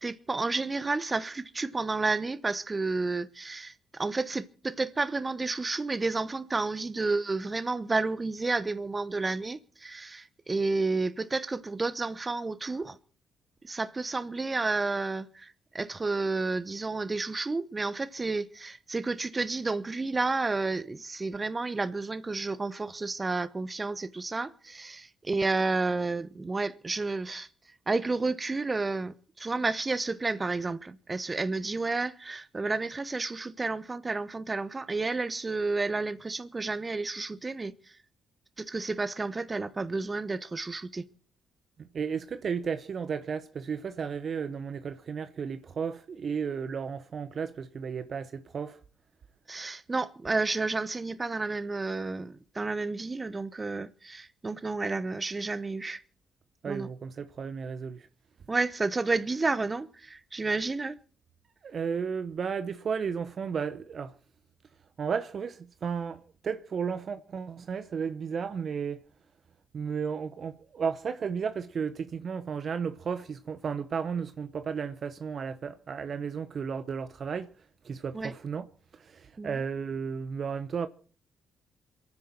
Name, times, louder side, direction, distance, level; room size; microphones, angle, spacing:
voice 1, 0.0-13.0 13.6-27.5 27.9-37.7 38.6-41.0 49.5-56.0 56.6-56.9 58.5-61.0 78.1-78.3 79.4-79.6, right 3 dB, 30° right, 1.0 m, -31 dB
voice 2, 41.8-48.8 56.6-58.1 61.6-64.1 65.0-69.0 69.7-77.5 77.8-78.7 79.0-80.9, right 6 dB, 55° right, 0.9 m, -33 dB
27.0 x 9.9 x 4.5 m
hypercardioid pair, 40°, 0 cm